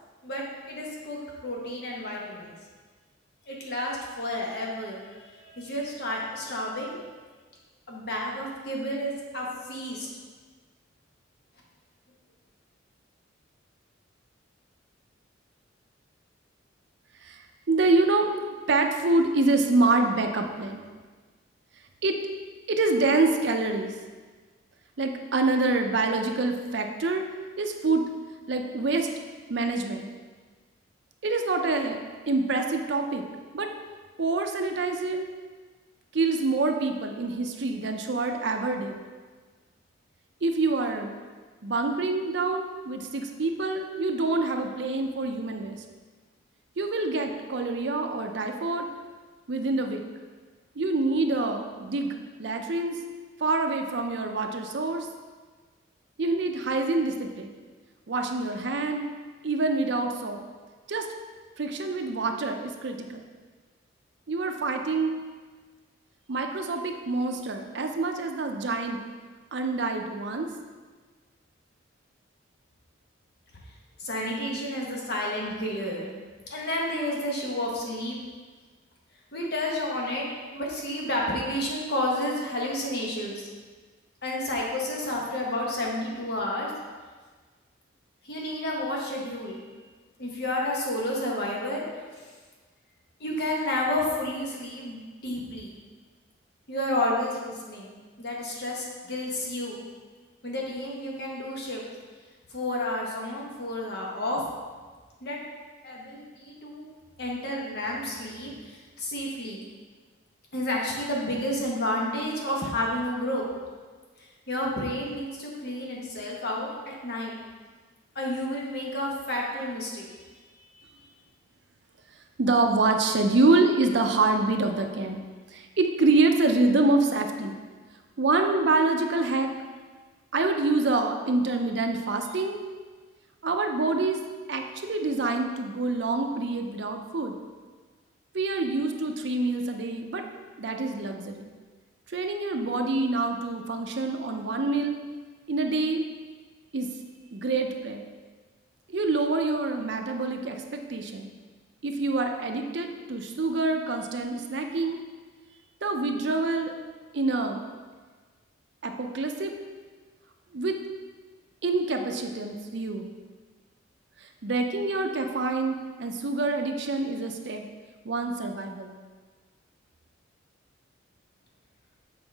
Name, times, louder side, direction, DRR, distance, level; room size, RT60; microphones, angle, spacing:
voice 1, 0.2-2.5 3.5-7.0 7.9-10.1 74.0-76.1 76.5-78.2 79.3-83.5 84.2-86.7 88.2-89.5 90.2-91.9 93.2-95.7 96.7-99.8 100.4-101.8 102.5-104.4 105.2-105.4 105.8-106.8 107.2-109.6 110.5-113.4 114.5-117.4 118.1-120.1, left 1 dB, 55° left, -2 dB, 1.2 m, -31 dB
voice 2, 17.7-18.4 18.7-20.8 22.0-22.2 22.7-23.9 25.0-27.3 27.6-28.1 28.5-29.1 29.5-30.1 31.2-32.0 32.3-33.2 33.5-33.7 34.2-35.3 36.1-39.0 40.4-41.2 41.6-45.8 46.8-48.9 49.5-50.0 50.8-53.0 53.4-55.1 56.2-57.5 58.1-59.0 59.4-60.4 60.9-61.1 61.6-63.2 64.3-65.1 66.3-69.0 69.5-70.5 122.4-125.2 125.5-127.6 128.2-129.5 130.3-132.6 133.4-134.2 134.5-137.3 138.3-140.3 140.6-141.5 142.1-145.0 145.5-146.0 146.7-146.9 147.3-148.0 148.9-151.3 151.8-155.0 155.8-156.8 157.1-157.6 158.8-159.5 160.5-160.8 161.6-163.1 164.2-167.7 168.0-169.0, right 3 dB, 60° right, 5 dB, 0.5 m, -26 dB
7.1 x 4.7 x 3.5 m, 1.4 s
head